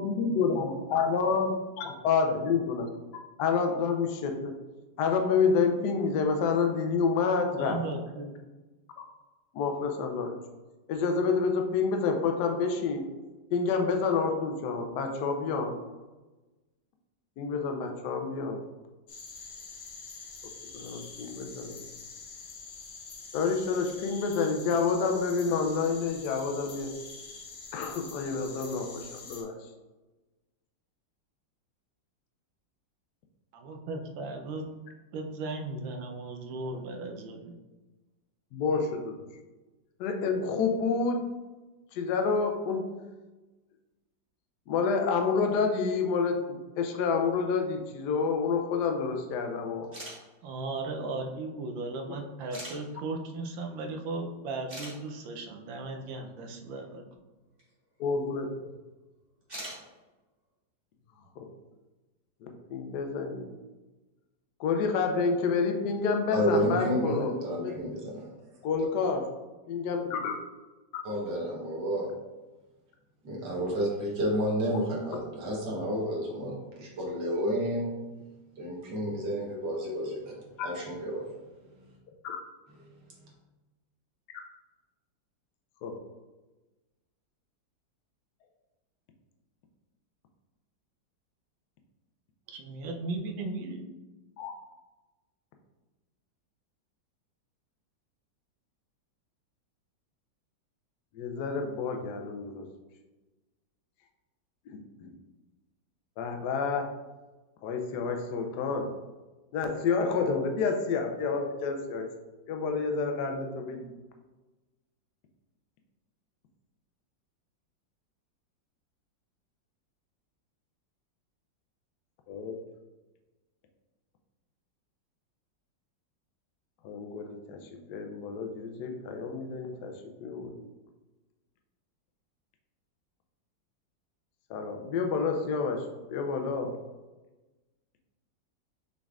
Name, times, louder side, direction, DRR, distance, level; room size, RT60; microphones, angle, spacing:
voice 1, 0.0-2.9 3.4-4.5 5.0-7.8 9.5-10.4 10.9-13.0 13.5-15.8 17.4-18.6 20.7-21.8 23.3-27.0 27.7-29.5 38.5-39.2 40.0-41.3 41.9-43.0 44.7-49.9 58.0-58.7 61.4-61.5 62.4-63.5 64.6-67.7 68.6-69.3 69.7-70.3 82.2-82.4 85.8-86.0 94.4-94.5 101.2-102.7 104.7-105.1 106.2-107.0 107.6-109.0 109.5-112.1 112.5-113.9 122.3-122.6 126.8-127.6 127.9-130.5 134.5-136.8, left 5 dB, 75° left, 4 dB, 1.0 m, -29 dB
voice 2, 7.5-8.4 33.5-34.7 35.1-37.6 50.4-57.0 92.5-93.8, right 2 dB, 90° right, 3 dB, 1.4 m, -36 dB
sound 1, 19.1-29.4, left 4 dB, 90° left, 0.5 m, -45 dB
sound 2, 49.8-50.2 51.2-51.3 52.5-52.8 54.2-54.3 54.7-54.9 57.6-57.7 59.4-59.8, right 1 dB, 25° right, 1.5 m, -40 dB
voice 3, 66.3-68.2 71.1-72.1 73.2-77.9 78.6-80.2 80.6-81.3, equal, 65° right, -3 dB, 1.8 m, -30 dB
6.2 x 3.4 x 2.4 m, 1.1 s
omnidirectional pair, 2.0 m